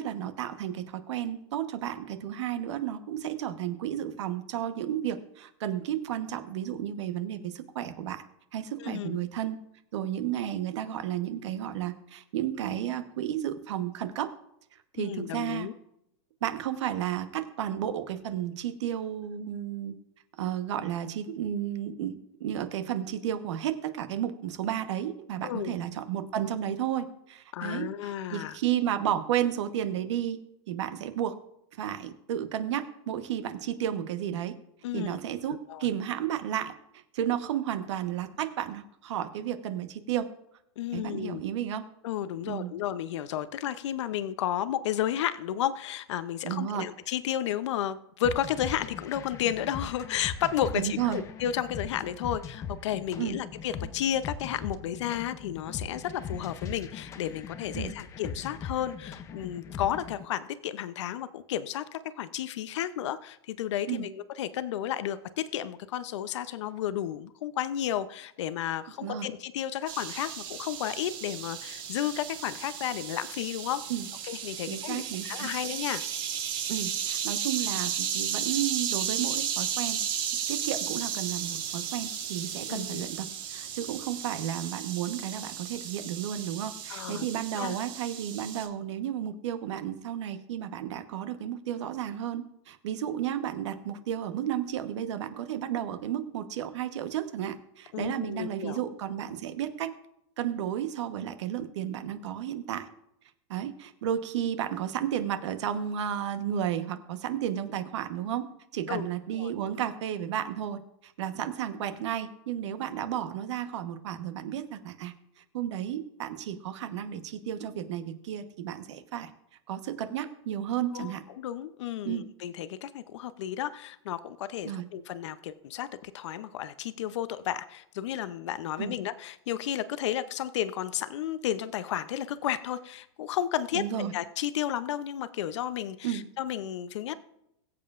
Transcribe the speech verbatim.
là nó tạo thành cái thói quen tốt cho bạn. Cái thứ hai nữa, nó cũng sẽ trở thành quỹ dự phòng cho những việc cần kíp quan trọng, ví dụ như về vấn đề về sức khỏe của bạn hay sức khỏe của Ừm. người thân. Rồi những ngày người ta gọi là những cái, gọi là, những cái, a, quỹ dự phòng khẩn cấp. Thì Ừm, thực đồng ra ý. bạn không phải là cắt toàn bộ cái phần chi tiêu, ưm, ờ, gọi là, chi ừm, ừm, như ở cái phần chi tiêu của hết tất cả cái mục số ba đấy, mà bạn có thể Ừm. là chọn một phần trong đấy thôi. Đấy, thì À! khi mà bỏ quên số tiền đấy đi thì bạn sẽ buộc phải tự cân nhắc mỗi khi bạn chi tiêu một cái gì đấy, thì Ừm, nó sẽ giúp được rồi. kìm hãm bạn lại, chứ nó không hoàn toàn là tách bạn khỏi cái việc cần phải chi tiêu. Đấy, bạn hiểu Ừm. ý mình không? Ừ, đúng rồi, Ừm. đúng rồi, mình hiểu rồi. Tức là khi mà mình có một cái giới hạn, đúng không? À, mình sẽ không Đúng thể rồi. nào mà chi tiêu nếu mà vượt qua cái giới hạn thì cũng đâu còn tiền nữa đâu. Bắt buộc là Đúng chỉ có rồi. thể tiêu trong cái giới hạn đấy thôi. Ô kê, mình nghĩ là Ừm. cái việc mà chia các cái hạng mục đấy ra á thì nó sẽ rất là phù hợp với mình, để mình có thể dễ dàng kiểm soát hơn, ừm, có được cái khoản tiết kiệm hàng tháng và cũng kiểm soát các cái khoản chi phí khác nữa. Thì từ đấy thì mình Ừm. mới có thể cân đối lại được và tiết kiệm một cái con số sao cho nó vừa đủ, không quá nhiều để mà không Đúng có rồi. tiền chi tiêu cho các khoản khác, mà cũng không quá ít để mà dư các cái khoản khác ra để mà lãng phí, đúng không? Ừm, Ô kê, mình thấy cái chính cách xác, này cũng chính khá là xác. hay đấy nha. Ừm, nói chung là vẫn đối với mỗi thói quen, tiết kiệm cũng là cần là một thói quen thì sẽ cần phải Ừm. luyện tập, chứ cũng không phải là bạn muốn cái là bạn có thể thực hiện được luôn, đúng không? Thế Ờ, thì đúng ban đầu nha. á, thay vì ban đầu nếu như mà mục tiêu của bạn sau này khi mà bạn đã có được cái mục tiêu rõ ràng hơn, ví dụ nhá, bạn đặt mục tiêu ở mức năm triệu thì bây giờ bạn có thể bắt đầu ở cái mức một triệu, hai triệu trước chẳng hạn. Đấy Ừm, là mình đang mình lấy ví hiểu. dụ, còn bạn sẽ biết cách cân đối so với lại cái lượng tiền bạn đang có hiện tại. Đấy, đôi khi bạn có sẵn tiền mặt ở trong, ơ, người hoặc có sẵn tiền trong tài khoản, đúng không? Chỉ Ừ, cần là đúng đi rồi. uống cà phê với bạn thôi là sẵn sàng quẹt ngay, nhưng nếu bạn đã bỏ nó ra khỏi một khoản rồi bạn biết rằng là, à, hôm đấy bạn chỉ có khả năng để chi tiêu cho việc này việc kia thì bạn sẽ phải có sự cân nhắc nhiều hơn Ờ, chẳng hạn. cũng đúng. Ừm, Ừm. mình thấy cái cách này cũng hợp lý đó. Nó cũng có thể giúp Rồi. mình phần nào kiểm soát được cái thói mà, gọi là, chi tiêu vô tội vạ. Giống như là bạn nói với Ừm. mình đó, nhiều khi là cứ thấy là xong tiền còn sẵn tiền trong tài khoản, thế là cứ quẹt thôi, cũng không cần thiết Đúng phải rồi. là chi tiêu lắm đâu. Nhưng mà, kiểu, do mình Ừm. do mình thứ nhất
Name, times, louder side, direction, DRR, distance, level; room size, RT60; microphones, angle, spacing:
voice 1, 0.0-8.2 8.5-9.6 9.9-14.3 14.7-15.7 16.4-19.9 20.4-30.4 30.7-31.4 31.7-34.5 34.9-40.3 40.9-41.8 42.4-42.7 46.4-46.9 50.7-51.2 53.2-53.4 57.7-57.9 63.9-64.1 69.0-69.3 73.9-74.1 74.7-75.5 76.7-80.0 80.5-99.9 100.4-102.9 103.5-108.4 108.7-119.3 119.7-121.2 122.0-122.2 124.6-124.9 128.8-128.9 133.7-134.1 136.0-136.2, right 10 dB, 75° right, 9 dB, 1.1 m, -32 dB
voice 2, 8.8-9.2 14.9-15.7 25.4-25.7 27.5-28.6 34.8-35.2 35.5-35.9 40.8-41.4 42.0-73.8 74.2-76.0 82.7-83.1 86.9-87.3 87.6-87.7 97.9-98.8 108.9-109.1 109.4-109.5 120.9-137.1, left 11 dB, 75° left, 13 dB, 0.6 m, -32 dB
sound 1, 48.2-60.3, left 6 dB, 20° left, 0.6 m, -40 dB
sound 2, 69.9-88.7, right 8 dB, 30° right, 1.4 m, -34 dB
22.0 x 7.6 x 2.5 m, 0.78 s
supercardioid pair, 160°, 15 cm